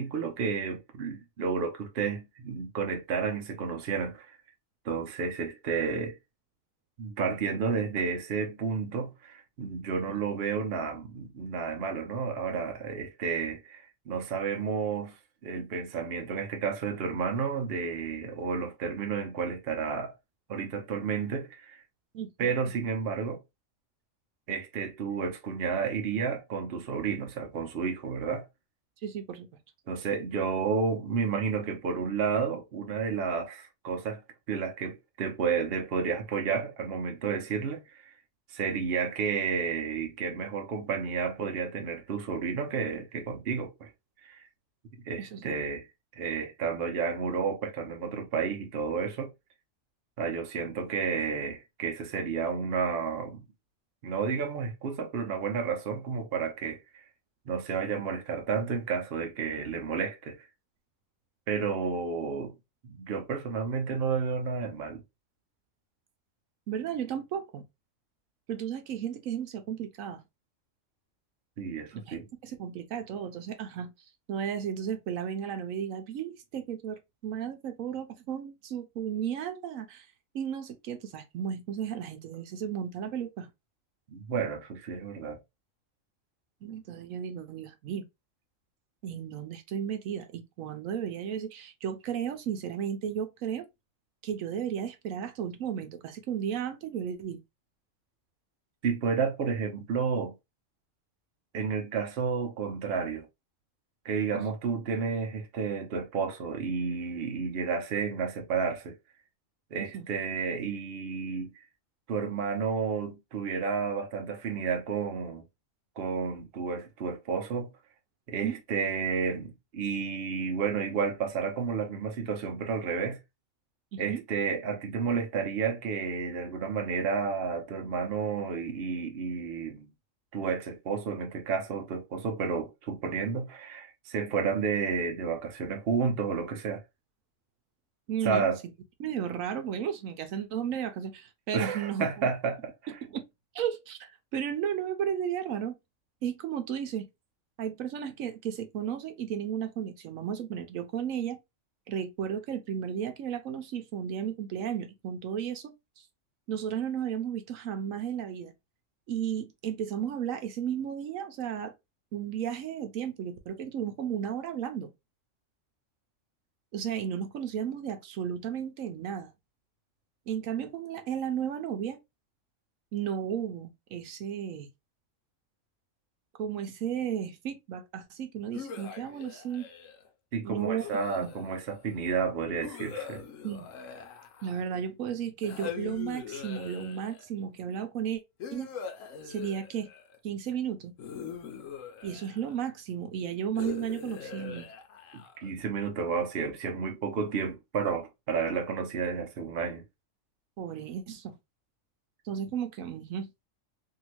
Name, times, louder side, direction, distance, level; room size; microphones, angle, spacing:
voice 1, 0.0-4.4 4.8-6.1 7.0-15.1 15.4-20.1 20.5-21.8 22.4-23.4 24.5-28.4 29.9-34.2 34.5-38.1 38.5-43.9 44.2-44.5 45.1-45.8 46.1-49.3 50.2-53.4 54.0-56.8 57.5-60.5 61.5-62.5 62.8-65.0 71.6-72.3 84.1-85.4 98.8-100.3 101.5-103.3 104.0-109.0 109.7-111.5 112.1-115.4 116.0-117.7 118.3-123.2 124.0-129.9 130.3-136.8 138.2-138.6 141.5-142.9 180.3-183.2 195.1-199.8, right 5 dB, 55° right, 0.8 m, -31 dB
voice 2, 22.1-22.6 29.0-29.5 45.2-45.5 66.7-67.6 68.5-70.2 71.9-72.1 72.4-73.9 74.3-80.1 80.3-83.5 86.6-88.1 89.0-93.7 94.2-97.4 109.9-110.1 118.4-118.6 123.9-124.2 138.1-138.4 139.0-142.3 143.0-143.2 143.5-145.7 146.2-147.1 147.6-151.4 151.9-155.7 156.5-158.5 159.1-161.7 162.1-164.9 166.7-169.3 170.3-172.0 172.9-174.7 176.4-179.7 180.4-180.9 181.2-181.3 183.4-183.7 184.4-188.2 188.5-188.7 189.2-189.9 190.2-190.9 192.0-194.7 200.6-201.3 202.3-203.3, right 8 dB, 85° right, 1.0 m, -34 dB
sound 1, 178.5-180.1 180.8-181.7 182.6-184.8 185.4-187.3 188.4-190.2 191.0-192.6 193.6-195.5, left 6 dB, 80° left, 1.1 m, -42 dB
2.7 x 2.7 x 2.9 m
omnidirectional pair, 1.4 m